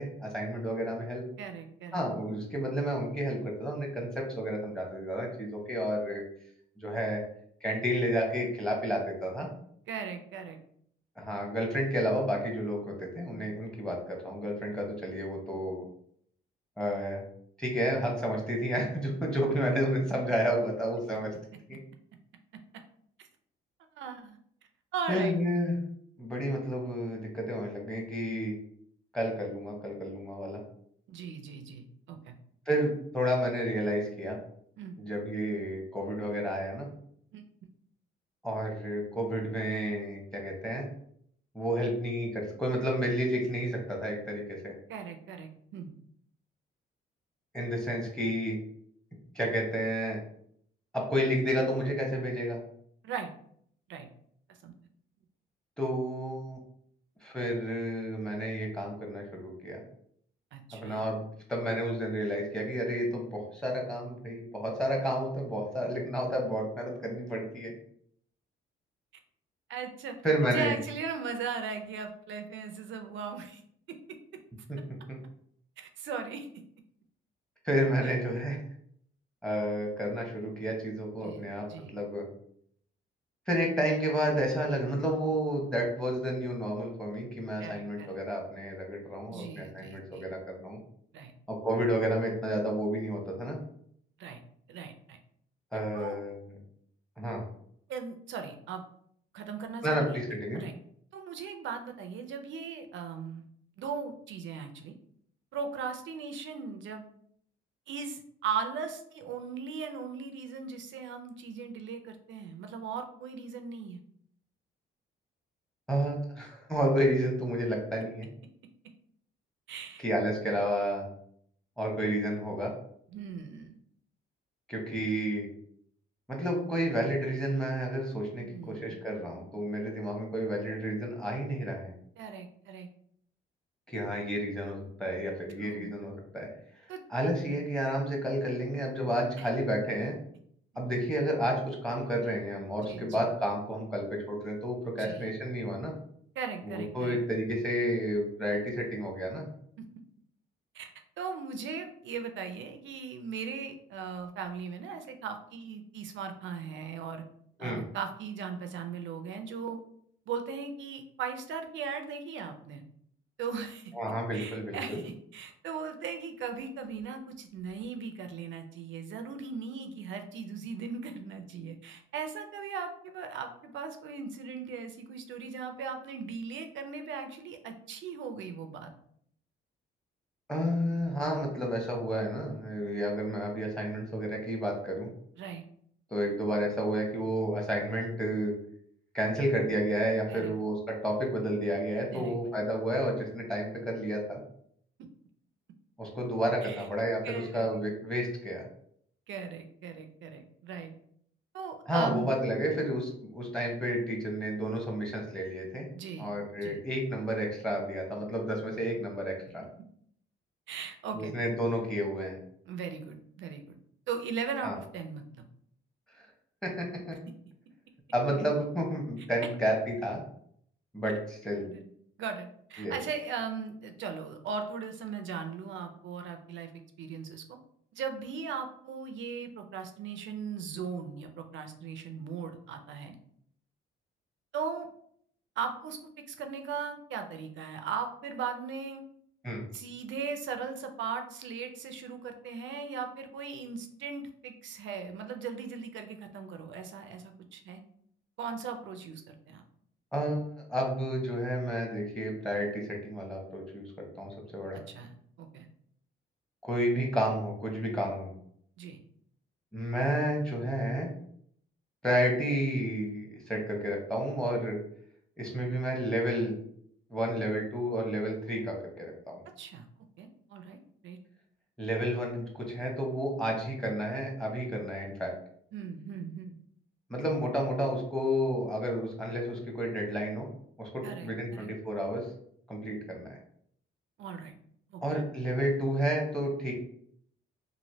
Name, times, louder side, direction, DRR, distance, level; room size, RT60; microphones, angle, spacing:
voice 1, 0.0-1.2 1.9-6.2 6.8-7.2 7.6-9.5 11.2-15.8 16.8-17.2 17.6-21.3 21.7-21.8 25.1-25.8 26.2-28.5 29.1-30.6 32.7-34.4 35.0-36.9 38.4-40.9 41.5-44.7 47.5-48.6 49.3-50.2 50.9-52.6 55.8-56.6 57.2-59.8 60.8-61.2 61.5-67.7 70.2-70.8 77.6-78.6 79.4-81.7 81.9-82.3 83.5-90.8 91.5-93.6 95.7-96.6 97.2-97.4 99.8-100.6 115.9-118.3 120.0-121.0 121.8-122.7 124.7-125.5 126.3-131.9 133.9-136.5 137.1-140.1 140.8-145.9 146.6-149.5 157.6-157.8 163.9-165.0 180.5-185.1 186.1-188.5 189.1-194.4 196.0-198.6 201.9-205.9 206.2-209.6 211.1-212.4 214.6-214.8 216.6-217.1 218.1-220.2 220.9-221.6 222.8-223.0 239.4-239.6 250.1-254.8 256.6-258.3 259.7-261.1 262.0-264.8 265.4-266.6 267.1-269.4 271.8-275.3 277.1-280.5 280.8-282.3 282.7-283.2 285.0-286.7, equal, 5° left, -1 dB, 1.0 m, -31 dB
voice 2, 1.4-2.0 9.9-10.6 24.0-24.4 24.9-25.3 31.1-32.3 34.8-35.1 37.3-37.4 44.9-46.0 53.0-53.3 53.9-54.1 54.6-54.7 60.5-61.0 69.7-73.6 75.8-76.5 81.2-81.9 87.6-88.2 89.3-90.3 91.1-91.3 94.2-94.4 94.7-95.2 95.9-96.2 97.9-98.8 99.3-100.2 100.5-100.7 101.1-103.4 103.8-104.9 105.5-107.1 107.9-114.0 119.7-120.0 123.1-123.8 128.4-129.0 132.2-132.9 135.6-136.0 136.9-137.0 139.4-139.5 142.9-143.3 145.0-145.3 146.4-147.2 149.8-149.9 150.7-150.9 151.2-157.2 157.6-159.8 160.3-162.8 163.4-163.9 164.3-178.9 185.4-185.6 190.3-190.6 192.1-192.4 196.6-196.9 197.2-197.8 199.3-200.9 201.5-202.3 205.9-206.3 206.6-206.8 210.7-211.3 212.7-213.8 214.1-215.4 221.5-221.8 222.2-226.7 227.0-227.6 227.9-233.2 234.5-234.9 235.6-236.0 236.3-239.0 239.7-247.8 248.4-249.6 254.7-255.7 258.8-259.0 269.6-269.8 270.2-270.8 271.0-271.2 275.7-276.6 281.0-281.7 284.2-284.5 284.9-285.2, right 6 dB, 75° right, 6 dB, 0.5 m, -38 dB
3.1 x 2.6 x 2.7 m, 0.65 s
cardioid pair, 90°, 20 cm